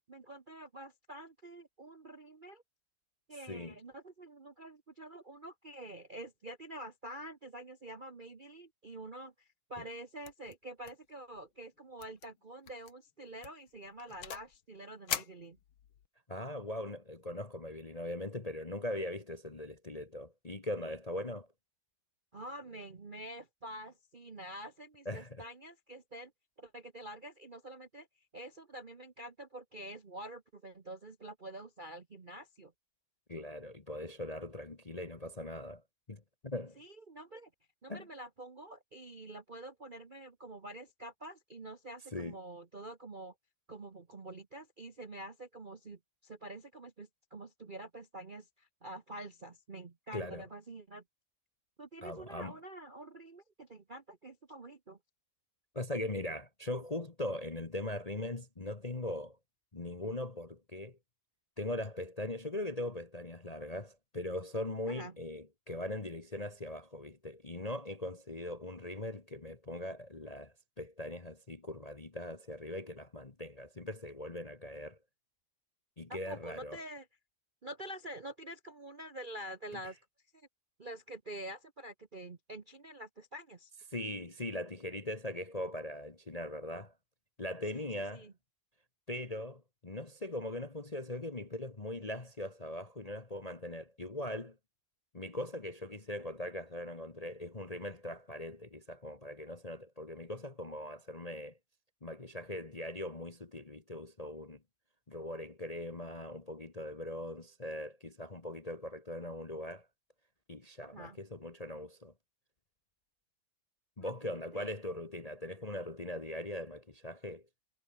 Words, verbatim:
me encanta bastante un rímel que Sí. no sé si nunca has escuchado, uno que es, ya tiene bastantes años, se llama Maybelline y uno parece se- que parece que, que es como el tacón de un stilero y se llama la lash stilero de Maybelline. Ah, wow, conozco Maybelline, obviamente, pero nunca había visto ese el del estileto. ¿Y qué onda? ¿Está bueno? Ah, me, me fascina. Hace mis pestañas que estén requete largas y no solamente eso, también me encanta porque es waterproof, entonces la puedo usar al gimnasio. Claro, y podés llorar tranquila y no pasa nada. Sí, no hombre, no hombre, me la pongo y la puedo ponerme como varias capas y no se hace Sí. como todo como, como con bolitas y se me hace como si, se parece como, espe- como si tuviera pestañas ah, falsas. Me encanta, me Claro. fascina. ¿Tú tienes Am- una, am- una, un rímel que te encanta, que es tu favorito? Pasa que, mira, yo justo en el tema de rímels no tengo ninguno porque tengo las pestañas, yo creo que tengo pestañas largas, pero son muy Ajá. eh, que van en dirección hacia abajo, ¿viste? Y no he conseguido un rímel que me ponga las pestañas así curvaditas hacia arriba y que las mantenga. Siempre se vuelven a caer y ¿A queda poco? ¿No raro. te, no te las, no tienes como una de las, de las, ¿cómo se dice? Las que te hace para que te enchinen las pestañas. Sí, sí, la tijerita esa que es como para enchinar, ¿verdad? La Sí, sí, tenía. sí. Pero no sé, como que no funciona. Se ve que mi pelo es muy lacio hacia abajo y no las puedo mantener. Igual, mi cosa que yo quisiera encontrar, que hasta ahora no encontré, es un rímel transparente, quizás como para que no se note. Porque mi cosa es como hacerme maquillaje diario muy sutil, ¿viste? Uso un rubor en crema, un poquito de bronzer, quizás un poquito de corrector en algún lugar. Y ya, más Ajá. que eso mucho no uso. Ah, ¿Vos qué onda? ¿Cuál es fíjate. tu rutina? ¿Tenés como una rutina diaria de maquillaje?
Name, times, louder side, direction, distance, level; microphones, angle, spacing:
voice 1, 0.1-2.6 3.3-15.6 22.3-26.3 26.6-28.1 28.3-32.7 36.8-37.5 37.8-43.3 43.7-51.0 51.8-55.0 64.9-65.2 76.1-77.1 77.6-80.0 80.3-80.5 80.8-83.7 88.1-88.3 110.9-111.2 114.0-114.1 114.5-114.7, right 1 dB, 35° right, 0.9 m, -47 dB
sound 1, 10.2-10.5 10.8-11.1 11.4-11.5 12.0-12.3 12.7-12.9 13.4-14.6 15.1-16.1, left 9 dB, 65° left, 2.1 m, -41 dB
voice 2, 16.3-21.5 25.0-25.4 33.3-35.8 36.1-36.8 37.9-38.0 42.1-42.4 50.1-50.4 52.0-52.6 55.7-59.4 59.7-61.0 61.6-75.0 76.0-76.8 83.9-86.9 87.4-88.3 89.1-94.6 95.1-101.6 102.0-104.6 105.1-109.9 110.5-112.1 114.0-117.4, left 1 dB, 25° left, 0.9 m, -40 dB
omnidirectional pair, 2.4 m